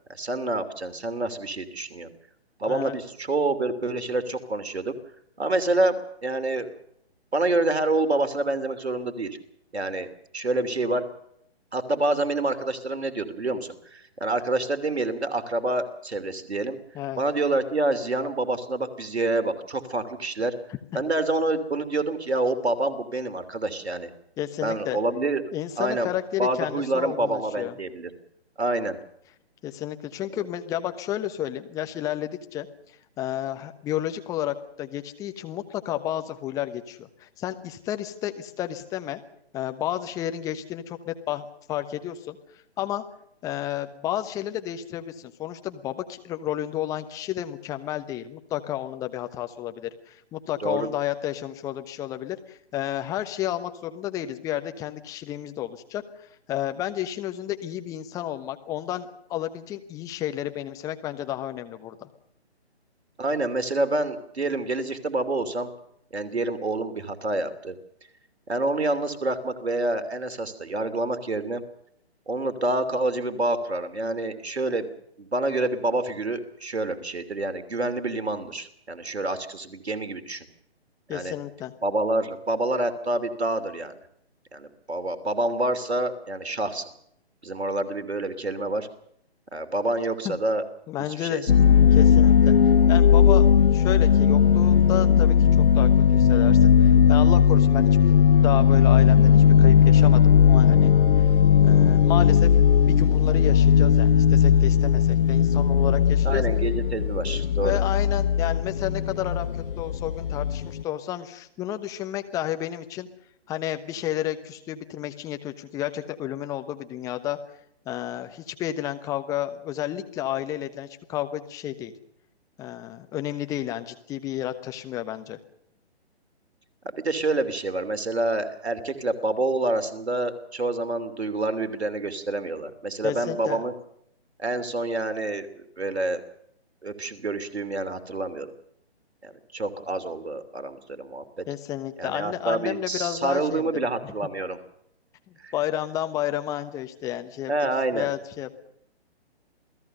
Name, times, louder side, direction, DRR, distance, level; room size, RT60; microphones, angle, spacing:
voice 1, 0.1-2.1 2.6-4.9 5.4-6.0 6.2-6.8 7.3-9.4 9.7-10.1 10.3-11.0 11.7-16.8 17.2-20.5 20.9-24.1 24.6-25.4 25.8-26.1 26.4-28.1 28.6-29.0 50.6-50.9 63.2-65.7 66.1-67.7 68.5-71.6 72.3-74.9 75.2-80.5 81.1-81.3 81.8-84.0 84.5-86.9 87.4-88.9 89.5-90.6 91.0-91.5 106.2-107.8 127.0-133.7 134.4-136.2 136.8-138.5 139.2-141.2 142.0-144.6 145.4-145.5 147.5-148.1, right 2 dB, 70° right, 9 dB, 2.9 m, -27 dB
voice 2, 24.4-25.0 25.5-27.7 29.6-32.7 33.2-39.2 39.5-42.4 42.8-43.0 43.4-56.0 56.5-62.1 81.1-81.7 90.2-90.3 90.9-91.5 91.9-93.5 93.7-98.1 98.4-101.3 101.6-102.5 102.9-106.4 107.3-113.1 113.5-117.4 117.9-121.9 122.6-125.4 133.0-133.6 141.5-143.7 145.5-147.5 147.9-148.7, left 12 dB, 10° left, 8 dB, 1.1 m, -31 dB
sound 1, 91.5-110.8, left 8 dB, 55° left, 0.9 m, -18 dB
28.0 x 18.0 x 6.7 m, 0.72 s
figure-of-eight pair, 140°, 33 cm